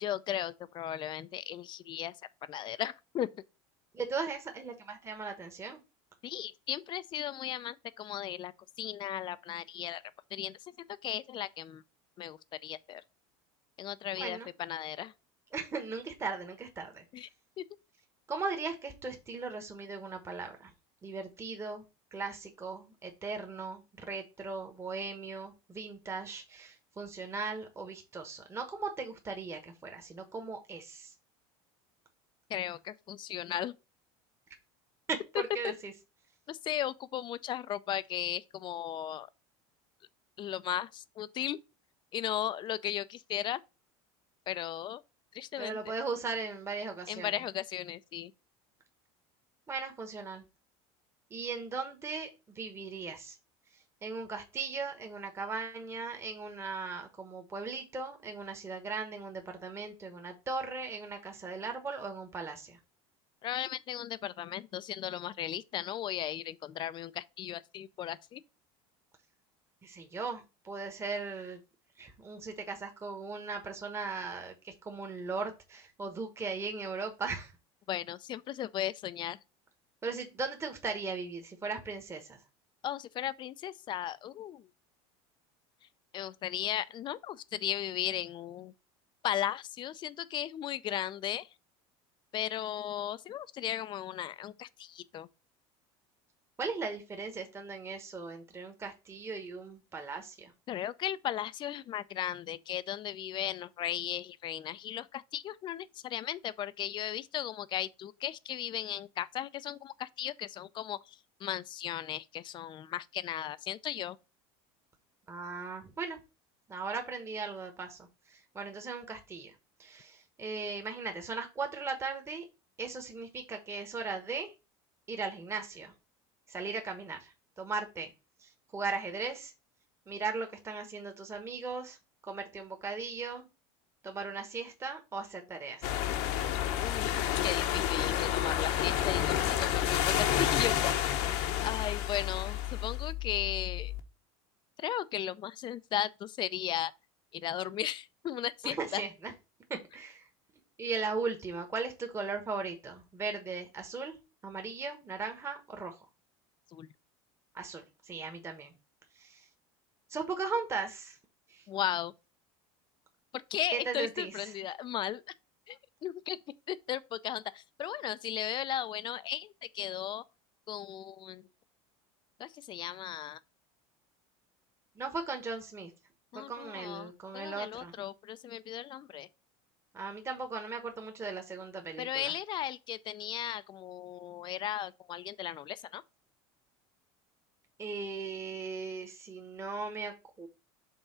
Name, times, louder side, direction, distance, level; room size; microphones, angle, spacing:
voice 1, 0.0-2.1 2.5-3.3 6.2-8.5 8.8-10.0 10.3-10.6 11.0-11.8 12.2-13.0 13.8-15.1 17.1-17.3 17.6-17.7 32.5-33.8 35.6-35.7 36.5-39.3 40.4-41.6 42.1-43.6 44.5-45.0 45.3-45.8 47.1-48.3 63.4-68.4 77.9-79.4 82.8-84.7 86.1-88.7 89.2-91.5 92.3-95.3 100.7-114.2 136.8-137.1 137.4-140.8 141.6-143.9 144.8-146.9 147.3-149.0 156.7-156.9 161.7-162.1 163.3-165.2 165.7-166.4 166.7-170.2 170.7-171.5 172.4-173.4 176.3-179.3 182.0-186.0, left 11 dB, 35° left, 0.4 m, -36 dB
voice 2, 3.9-5.8 14.2-14.5 15.5-17.0 18.3-20.7 21.0-21.8 22.1-31.1 35.1-35.9 45.6-47.3 49.7-50.4 51.3-52.3 52.5-53.4 54.0-62.8 69.8-71.6 72.0-77.5 80.0-82.4 96.6-100.5 115.3-116.2 116.7-119.5 119.8-122.4 122.8-124.5 125.1-125.9 126.5-128.1 128.4-129.5 130.1-132.0 132.3-133.5 134.0-135.9 148.6-149.3 149.7-150.3 150.8-154.2 154.4-156.0 157.5-158.7 159.2-159.4 160.1-161.2 161.5-161.7 163.7-164.5 174.9-175.9 176.3-177.9 179.9-182.3 187.8-190.5, right 4 dB, 20° right, 1.2 m, -38 dB
sound 1, 135.8-144.0, left 11 dB, 70° left, 1.0 m, -30 dB
5.6 x 3.6 x 5.5 m
supercardioid pair, 130°, 14 cm